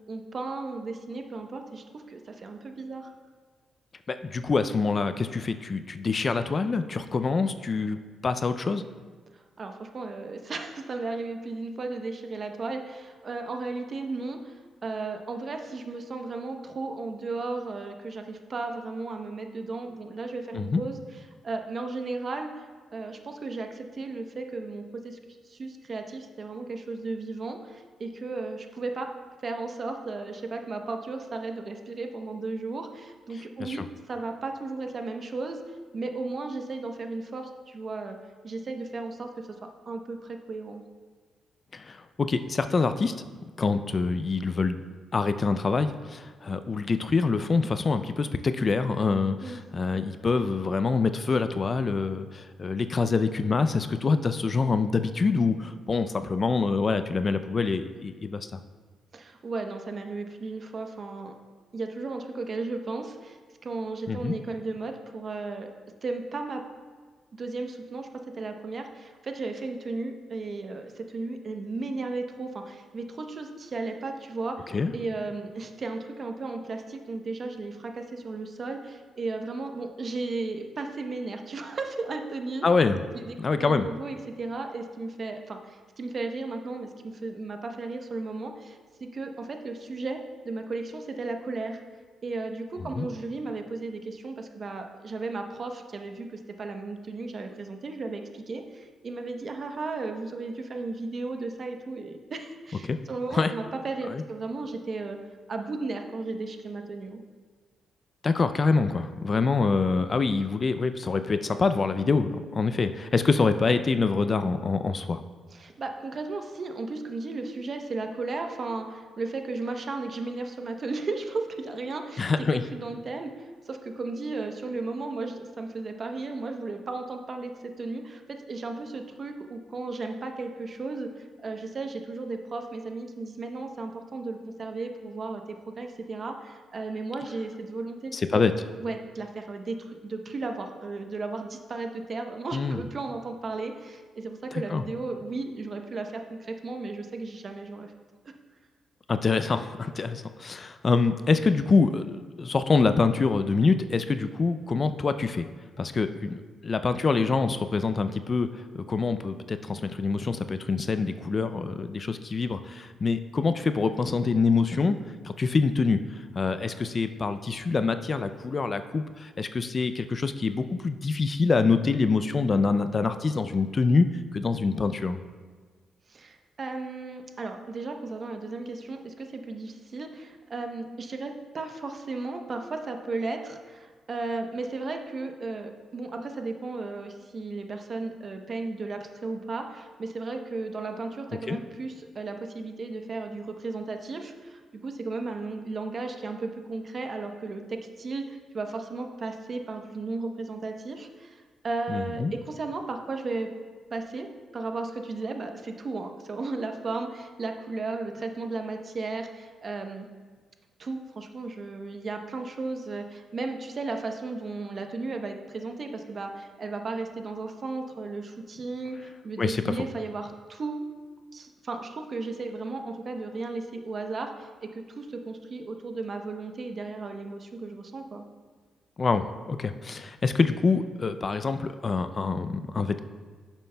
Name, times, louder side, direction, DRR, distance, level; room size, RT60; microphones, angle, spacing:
voice 1, 0.1-3.1 9.3-21.0 21.4-22.6 22.9-25.2 25.4-29.1 29.4-35.6 35.9-38.2 38.4-39.5 39.9-40.8 49.4-49.6 59.1-61.3 61.7-66.6 67.3-68.1 68.3-82.6 83.3-90.2 90.4-91.8 92.2-105.2 105.5-107.2 115.5-122.3 122.5-131.1 131.4-138.4 138.8-147.9 176.1-203.5 203.9-204.3 204.5-210.1 210.8-220.8 221.3-228.2, right 3 dB, 50° right, 5 dB, 0.8 m, -35 dB
voice 2, 4.1-8.8 20.5-20.8 33.6-33.8 41.7-43.1 43.6-44.8 45.1-58.6 64.1-64.4 74.7-74.9 82.6-83.0 83.4-83.9 93.0-93.1 102.8-103.0 103.3-103.5 104.1-104.2 108.2-115.2 122.2-122.6 138.1-138.5 142.5-142.8 144.5-144.8 149.1-155.5 155.8-165.0 165.2-174.1 174.3-175.2 191.5-191.6 201.9-202.3 219.4-219.7 229.0-233.0, left 4 dB, 45° left, 10 dB, 0.4 m, -25 dB
10.5 x 7.3 x 2.3 m, 1.4 s
supercardioid pair, 60°, 0 cm